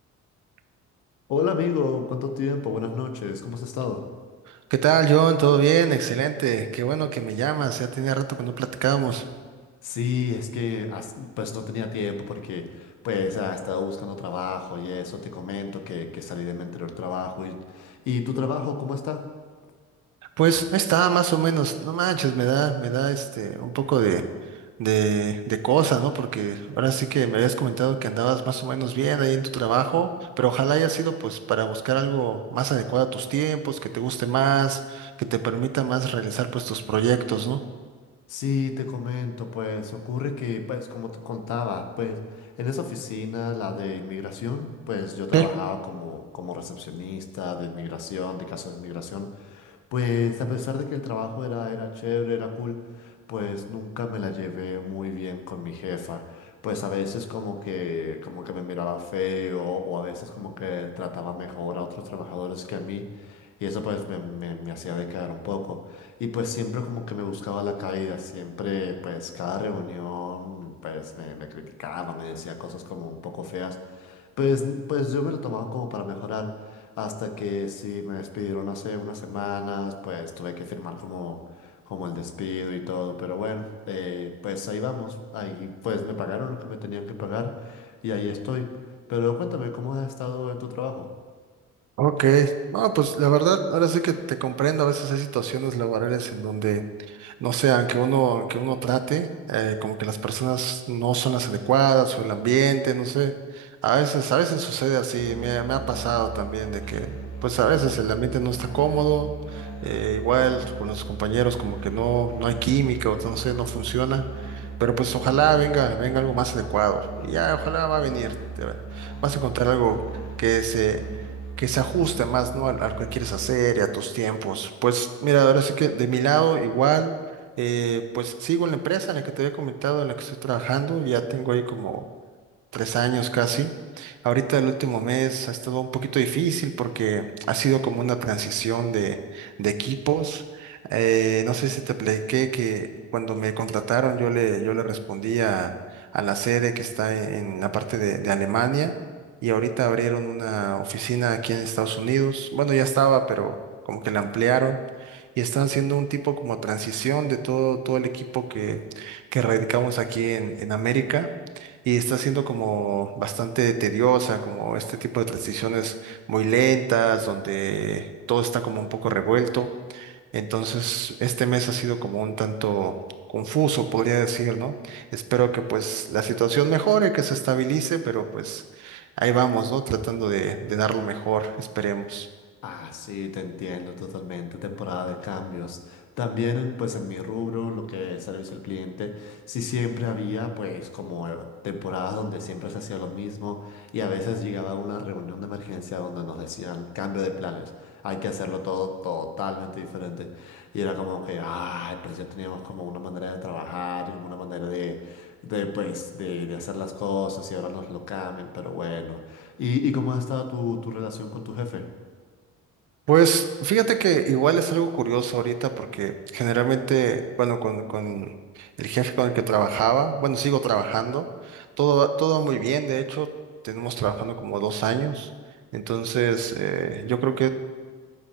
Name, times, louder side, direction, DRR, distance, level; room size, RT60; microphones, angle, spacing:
voice 1, 1.3-4.0 9.8-19.2 38.3-88.7 89.1-91.1 182.6-211.9, left 6 dB, 85° left, 7 dB, 0.9 m, -31 dB
voice 2, 4.5-9.3 20.4-24.2 24.8-30.1 30.4-37.6 45.3-45.5 92.0-107.1 107.4-120.0 120.4-121.0 121.6-127.1 127.6-132.0 132.7-133.7 134.0-142.9 143.1-148.9 149.4-153.6 153.9-161.3 161.6-172.9 173.3-182.3 213.1-223.3 223.6-225.3 225.7-227.5, right 9 dB, 80° right, 11 dB, 0.7 m, -24 dB
Musical instrument, 105.2-123.6, right 3 dB, 65° left, 1.8 m, -36 dB
11.0 x 8.7 x 2.9 m, 1.5 s
cardioid pair, 90°, 30 cm